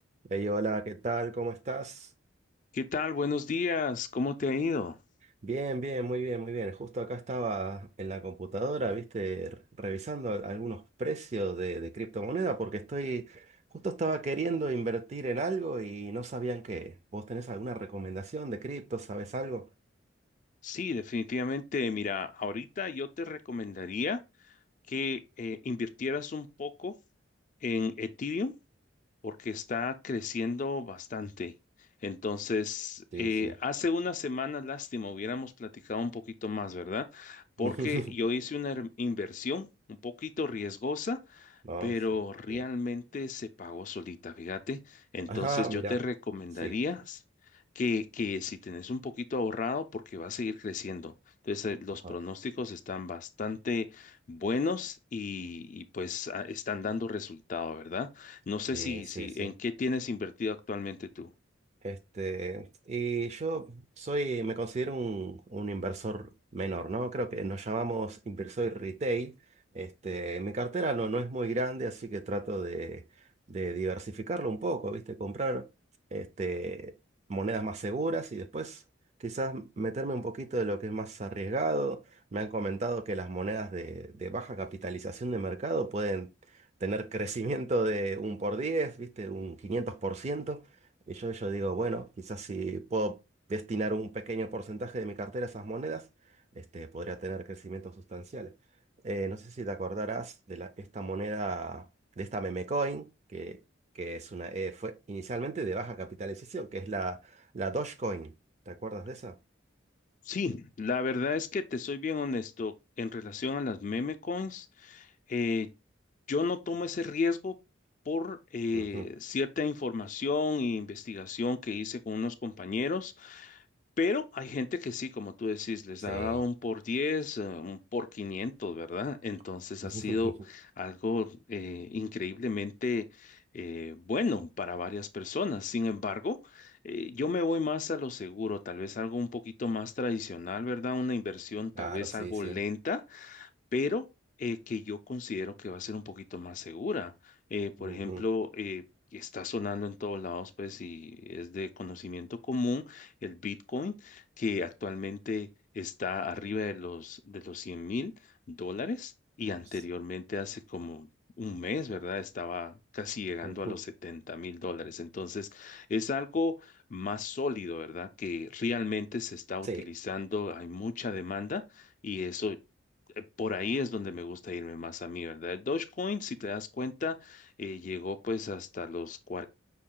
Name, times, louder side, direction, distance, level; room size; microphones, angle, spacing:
voice 1, 0.3-2.1 5.4-13.5 13.8-19.7 33.1-33.5 37.6-38.1 41.6-41.9 42.5-42.6 45.3-46.0 46.6-46.7 52.0-52.1 58.7-59.5 61.8-69.3 69.7-73.0 73.5-75.7 76.1-76.9 77.3-78.8 79.2-82.0 82.3-86.3 86.8-90.6 91.1-93.2 93.5-96.0 96.6-98.5 99.0-101.8 102.2-103.6 104.0-108.3 108.7-109.3 118.7-119.1 126.1-126.4 129.9-130.3 141.8-142.6 147.8-148.2 163.4-163.8 169.6-169.8, right 2 dB, 35° right, 0.4 m, -34 dB
voice 2, 2.7-5.0 20.6-24.2 24.9-26.9 27.6-28.5 29.2-31.5 32.0-47.2 47.8-51.1 51.4-61.3 110.3-115.7 116.3-117.5 118.1-123.6 124.0-144.0 144.4-148.8 149.1-155.5 155.7-158.1 158.5-159.1 159.4-161.1 161.4-172.6 173.2-179.5, left 4 dB, 40° left, 0.4 m, -34 dB
5.6 x 2.3 x 3.6 m
head